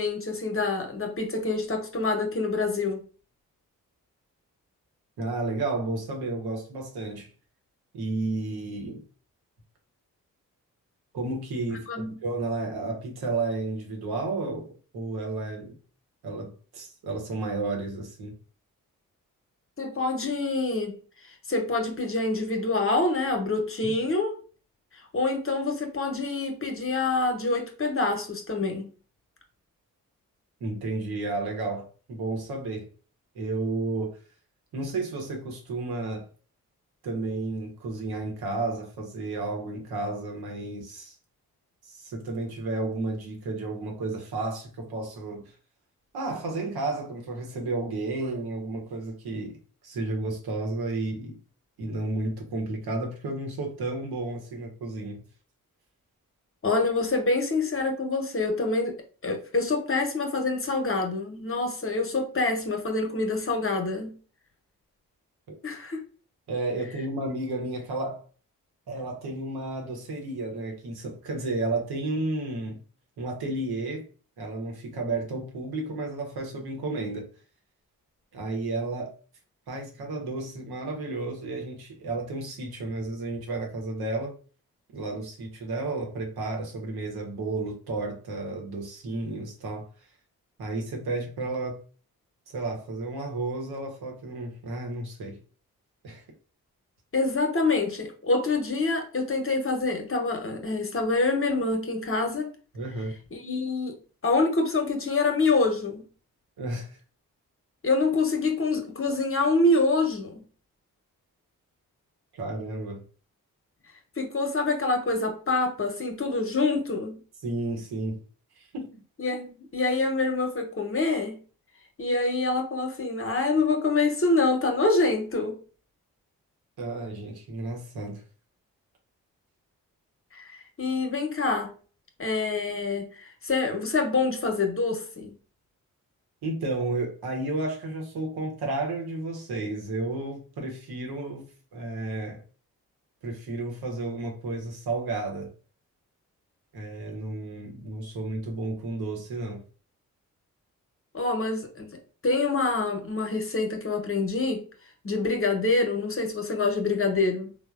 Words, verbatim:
assim, da, da pizza que a gente está acostumado aqui no Brasil. Ah, legal, bom saber, eu gosto bastante. E como que funciona? Ela- A pizza ela é individual ou ela é, ela, elas são maiores assim? Você pode, você pode pedir a individual, né, a brotinho, ou então você pode pedir a de oito pedaços também. Entendi, ah, legal, bom saber. Eu não sei se você costuma também cozinhar em casa, fazer algo em casa, mas se você também tiver alguma dica de alguma coisa fácil que eu possa, ah, fazer em casa quando for receber alguém, alguma coisa que, que seja gostosa e, e não muito complicada, porque eu não sou tão bom assim na cozinha. Olha, eu vou ser bem sincera com você, eu também, eu, eu sou péssima fazendo salgado. Nossa, eu sou péssima fazendo comida salgada. É, eu tenho uma amiga minha que ela, ela tem uma doceria, né, aqui em São, quer dizer, ela tem um, um ateliê, ela não fica aberta ao público, mas ela faz sob encomenda. Aí ela faz cada doce maravilhoso e a gente, ela tem um sítio, né? Às vezes a gente vai na casa dela, lá no sítio dela, ela prepara sobremesa, bolo, torta, docinhos, tal. Aí você pede para ela, sei lá, fazer um arroz, ela fala que não, ah, não sei. Exatamente. Outro dia eu tentei fazer, tava, eh, estava eu e minha irmã aqui em casa Uhum. e a única opção que tinha era miojo. Eu não consegui co- cozinhar um miojo. Caramba. Ficou, sabe aquela coisa papa, assim, tudo junto? Sim, sim. E, é- e aí a minha irmã foi comer, e aí ela falou assim, ah, eu não vou comer isso não, tá nojento. Ai, gente, que engraçado. E vem cá, é, você, você é bom de fazer doce? Então, eu- aí eu acho que eu já sou o contrário de vocês. Eu prefiro, é, prefiro fazer alguma coisa salgada. É, não, não sou muito bom com doce, não. Ó, mas tem uma, uma receita que eu aprendi de brigadeiro, não sei se você gosta de brigadeiro.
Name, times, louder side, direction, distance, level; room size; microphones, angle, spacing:
voice 1, 0.0-3.0 11.9-12.1 19.8-21.0 21.5-24.4 25.1-28.9 56.6-59.0 59.2-64.1 65.6-66.0 97.1-102.5 103.3-106.0 107.8-110.4 114.2-117.2 119.2-121.4 122.0-125.6 130.3-131.7 132.2-135.3 151.1-151.9 152.2-154.6 155.0-157.5, left 3 dB, 35° left, 0.8 m, -26 dB
voice 2, 5.2-7.3 7.9-9.0 11.1-15.7 16.2-18.3 30.6-32.9 33.3-34.1 34.7-36.3 37.0-41.2 41.8-45.4 46.1-49.6 49.8-51.4 51.8-55.2 66.5-68.2 68.9-72.8 73.2-74.0 74.4-77.2 78.3-79.1 79.7-84.3 84.9-89.9 90.6-91.8 92.5-95.4 96.0-96.2 102.7-103.1 106.6-107.0 112.3-113.0 117.4-118.2 118.6-119.0 126.8-128.2 136.4-141.4 141.7-142.4 143.2-145.5 146.7-149.6, right 2 dB, 75° right, 0.9 m, -32 dB
3.2 x 2.1 x 2.4 m
supercardioid pair, 40°, 38 cm